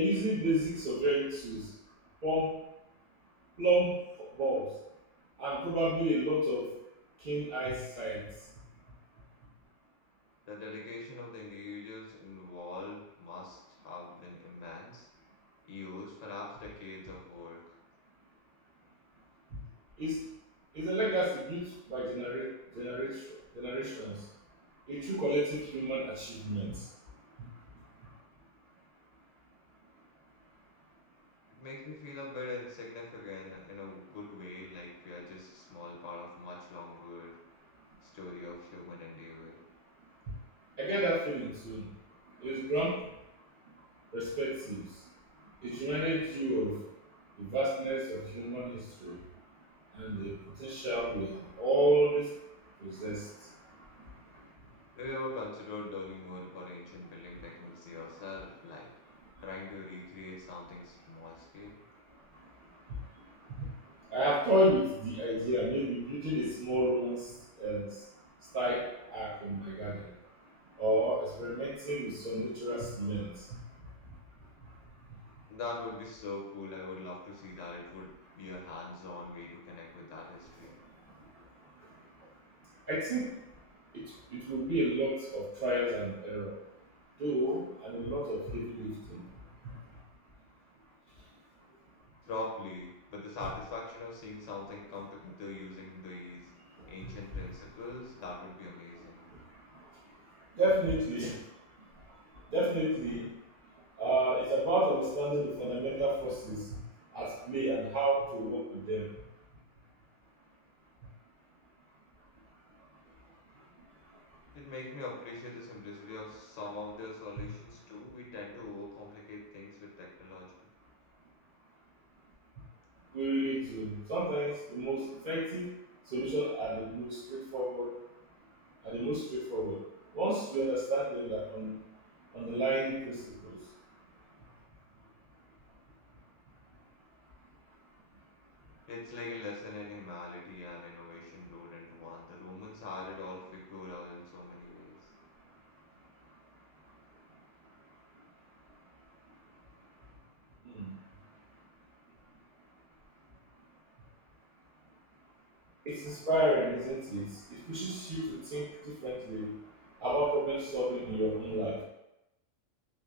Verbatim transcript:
Using basic surveying tools, pump, plumb bulbs, and probably a lot of keen eyesight. The dedication of the individuals involved must have been immense. Years, perhaps decades of work. It's, it's a legacy built by genera- generation, generations, a true collective human achievement. It makes me feel a bit insignificant in a good way, like we are just a small part of much longer story of human endeavor. I get that feeling too. It's grand perspectives. It reminded you of the vastness of human history and the potential we have always possessed. Have you ever considered learning more about ancient building techniques yourself, like trying to recreate something small scale? I have toyed with the idea, maybe building a small Roman um, style ark in my garden, or experimenting with some natural cement. That would be so cool. I would love to see that. It would be a hands on way to connect with that history. I think it, it will be a lot of trials and error, though, and a lot of heavy lifting. Probably, but the satisfaction of seeing something come together using these ancient principles, that would be amazing. Definitely, definitely, uh, it's about understanding the fundamental forces at play and how to work with them. It makes me appreciate the simplicity of some of their solutions too. We tend to overcomplicate things with technology. We really do. Sometimes the most effective solutions are the most straightforward. Are the most straightforward. Once we understand them, like on underlying principles. It's like a lesson in humanity and innovation rolled into one. The Romans had it all figured out in so many ways. Hmm. It's inspiring, isn't it? It pushes you to think differently about problem solving in your own life.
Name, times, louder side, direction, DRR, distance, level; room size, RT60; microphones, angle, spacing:
voice 1, 0.0-1.6 2.2-2.5 3.6-4.6 5.4-6.7 7.2-8.2 19.5-19.6 20.0-20.2 20.7-22.5 22.7-23.2 23.5-24.2 24.9-26.7 40.8-41.9 42.4-43.0 44.1-44.8 45.6-46.7 47.5-49.1 49.9-52.3 52.8-53.2 63.6-63.7 64.1-67.2 67.6-67.9 68.5-70.1 70.8-73.3 82.9-83.4 83.9-84.0 84.3-86.5 87.2-89.2 97.0-97.5 100.6-101.3 102.5-103.3 104.0-106.8 107.1-109.1 117.4-117.5 123.1-125.7 126.1-127.9 128.8-129.8 130.1-131.7 132.3-133.2 133.4-133.6 150.7-150.9 155.9-159.5 160.0-161.8, right 1 dB, 50° right, -7 dB, 0.7 m, -31 dB
voice 2, 10.5-15.1 15.6-17.6 31.5-37.4 38.0-39.6 55.0-58.9 59.4-61.8 75.5-80.8 92.3-96.5 96.9-99.3 114.5-120.5 138.9-145.1, left 3 dB, 80° left, -2 dB, 1.0 m, -43 dB
2.8 x 2.0 x 2.3 m, 0.88 s
omnidirectional pair, 1.3 m